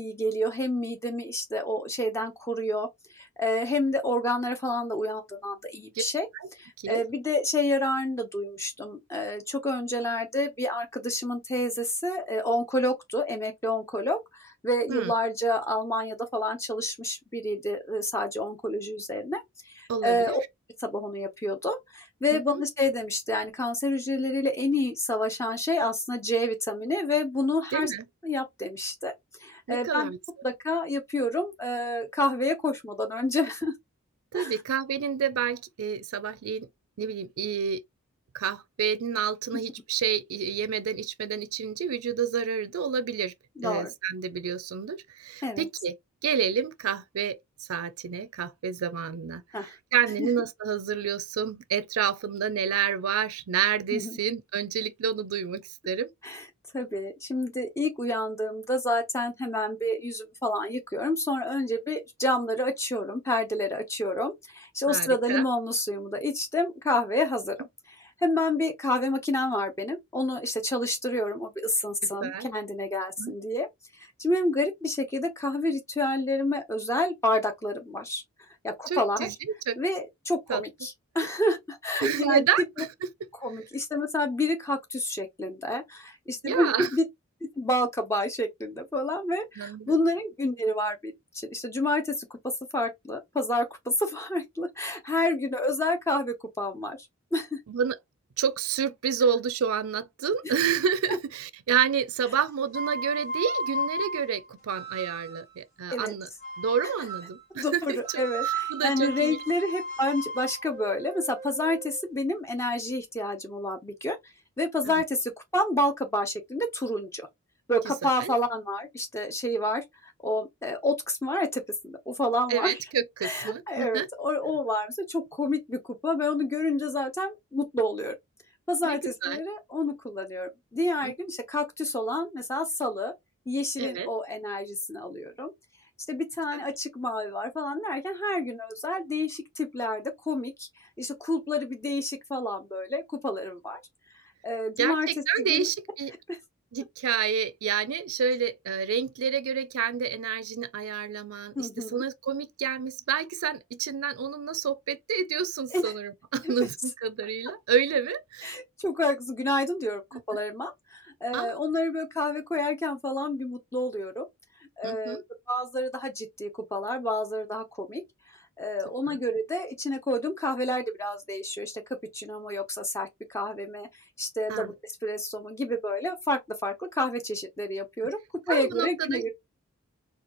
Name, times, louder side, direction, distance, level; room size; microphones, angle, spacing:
voice 1, 0.0-2.9 3.1-6.3 6.5-20.4 20.8-27.9 28.2-29.1 29.4-30.1 30.4-33.7 34.3-34.5 43.6-43.9 45.4-45.7 49.5-49.7 50.2-50.3 53.9-54.2 56.2-56.4 56.7-67.6 68.2-73.7 74.2-78.2 78.6-79.3 79.8-82.4 83.4-87.0 87.6-92.4 92.7-93.7 94.0-97.0 97.3-97.6 105.9-106.1 107.6-114.2 114.6-117.3 117.7-119.8 120.2-122.8 123.2-128.2 128.7-133.1 133.5-135.5 136.1-140.7 141.0-143.8 144.4-145.1 145.4-145.7 146.3-146.4 151.6-152.0 155.7-155.9 156.4-156.5 158.4-164.2 164.8-165.2 165.5-168.0 168.6-171.8 172.1-173.9 174.2-174.7 175.0-178.2 178.5-179.3, left 1 dB, 15° left, 0.7 m, -29 dB
voice 2, 19.9-20.4 22.3-22.6 27.7-28.0 29.7-30.2 34.3-36.7 37.0-37.8 38.3-43.3 43.6-45.9 46.2-47.4 47.7-56.1 64.9-65.4 72.0-72.5 73.2-73.3 78.9-79.8 80.5-80.6 82.0-82.9 86.4-86.9 89.6-89.9 97.7-98.0 98.4-106.3 106.6-109.4 114.8-115.0 117.8-117.9 118.2-118.3 122.5-124.1 128.8-129.4 131.0-131.1 133.8-134.1 136.5-136.6 144.8-146.1 146.7-158.6 160.1-160.2 161.3-161.6 164.8-165.2 169.1-169.2 174.5-174.7 178.5-179.2, right 7 dB, 85° right, 0.5 m, -29 dB
sound 1, 102.7-105.5 106.4-107.4 108.0-112.0, right 2 dB, 35° left, 1.5 m, -35 dB
4.1 x 2.4 x 2.9 m
head